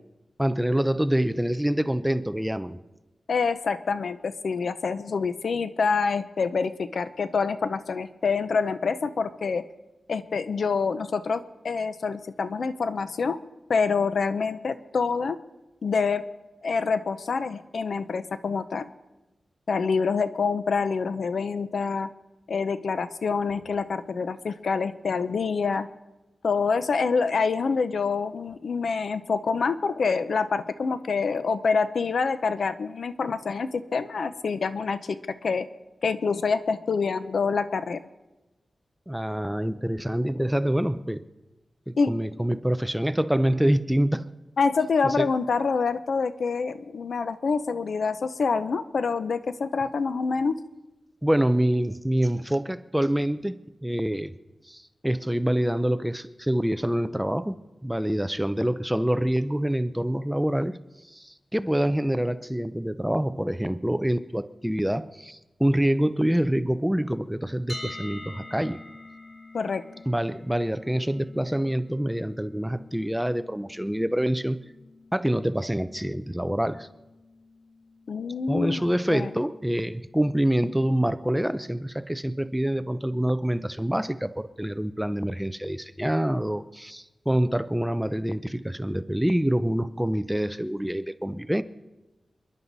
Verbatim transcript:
Mantener los datos de ellos, tener el cliente contento que llaman. Exactamente, sí, hacer su visita, este, verificar que toda la información esté dentro de la empresa, porque este, yo, nosotros eh, solicitamos la información, pero realmente toda debe eh, reposar en la empresa como tal. O sea, libros de compra, libros de venta, eh, declaraciones, que la cartera fiscal esté al día. Todo eso, es, ahí es donde yo me enfoco más, porque la parte como que operativa de cargar la información en el sistema, sí, ya es una chica que, que incluso ya está estudiando la carrera. Ah, interesante, interesante. Bueno, pues, y, con, mi, con mi profesión es totalmente distinta. A eso te iba a Entonces, preguntar, Roberto, de que me hablaste de seguridad social, ¿no? Pero ¿de qué se trata más o menos? Bueno, mi, mi enfoque actualmente... Eh, Estoy validando lo que es seguridad y salud en el trabajo, validación de lo que son los riesgos en entornos laborales que puedan generar accidentes de trabajo. Por ejemplo, en tu actividad, un riesgo tuyo es el riesgo público porque tú haces desplazamientos a calle. Correcto. Vale, validar que en esos desplazamientos, mediante algunas actividades de promoción y de prevención, a ti no te pasen accidentes laborales. O en su defecto, eh, cumplimiento de un marco legal. Siempre sabes que siempre piden de pronto alguna documentación básica por tener un plan de emergencia diseñado, contar con una matriz de identificación de peligros, unos comités de seguridad y de convivencia.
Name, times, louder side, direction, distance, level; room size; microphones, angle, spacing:
voice 1, 0.4-2.8 39.1-41.3 41.9-44.3 45.0-45.3 51.2-54.3 54.7-60.8 61.1-68.8 70.1-74.6 75.1-76.9 78.5-91.6, right 1 dB, 5° right, 0.5 m, -26 dB
voice 2, 3.3-9.6 10.1-13.4 13.7-15.4 15.8-16.2 16.6-18.9 19.7-22.1 22.5-25.9 26.4-35.2 35.4-35.7 36.0-38.0 42.0-42.1 44.6-50.5 69.5-69.8 78.1-78.9 79.1-79.3, left 5 dB, 75° left, 0.7 m, -26 dB
sound 1, 67.7-79.6, left 2 dB, 20° left, 1.5 m, -47 dB
29.0 x 11.0 x 4.1 m
wide cardioid pair, 115°, 0 cm